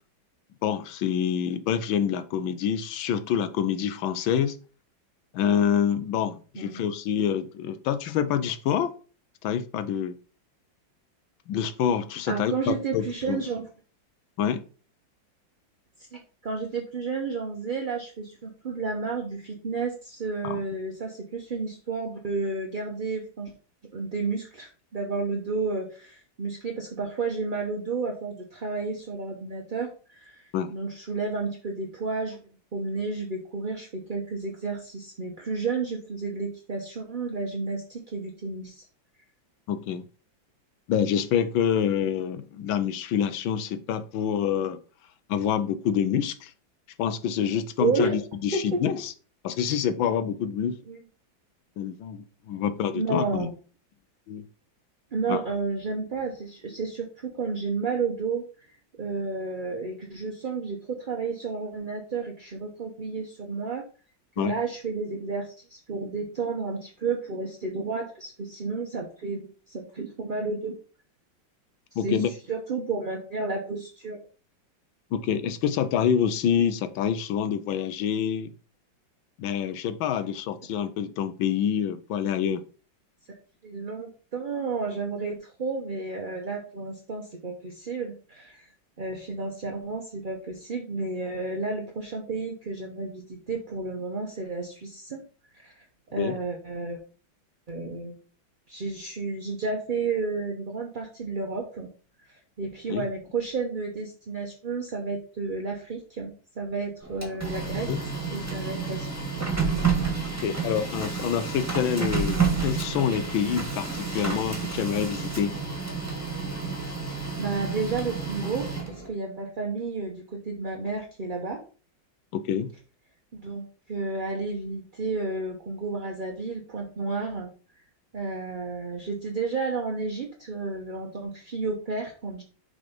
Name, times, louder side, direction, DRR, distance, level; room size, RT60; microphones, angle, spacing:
voice 1, 0.6-4.6 5.3-8.9 9.4-10.2 11.5-13.4 14.4-14.6 20.4-20.6 30.5-30.7 39.7-40.0 40.9-44.8 45.3-46.5 47.0-49.1 49.4-50.8 51.8-53.5 54.3-54.4 55.3-55.4 64.4-64.6 72.0-72.3 75.1-78.5 79.4-82.6 96.2-96.3 102.9-103.0 107.9-108.0 110.4-115.6 122.3-122.7, left 8 dB, 90° left, 11 dB, 1.5 m, -27 dB
voice 2, 12.3-13.6 16.0-23.5 23.9-32.4 32.7-38.9 47.8-48.2 48.5-48.8 50.9-51.0 52.9-53.5 55.1-58.4 59.0-63.8 64.4-70.7 71.9-74.2 83.6-88.7 89.0-95.2 95.5-95.9 96.1-97.0 97.7-98.2 98.7-101.9 102.2-107.9 108.3-109.1 117.1-121.6 123.3-127.5 128.1-132.4, right 4 dB, 40° right, 0 dB, 0.8 m, -31 dB
Printer, 107.0-119.1, right 5 dB, 10° right, 1.6 m, -30 dB
6.7 x 4.0 x 5.1 m, 0.38 s
omnidirectional pair, 2.1 m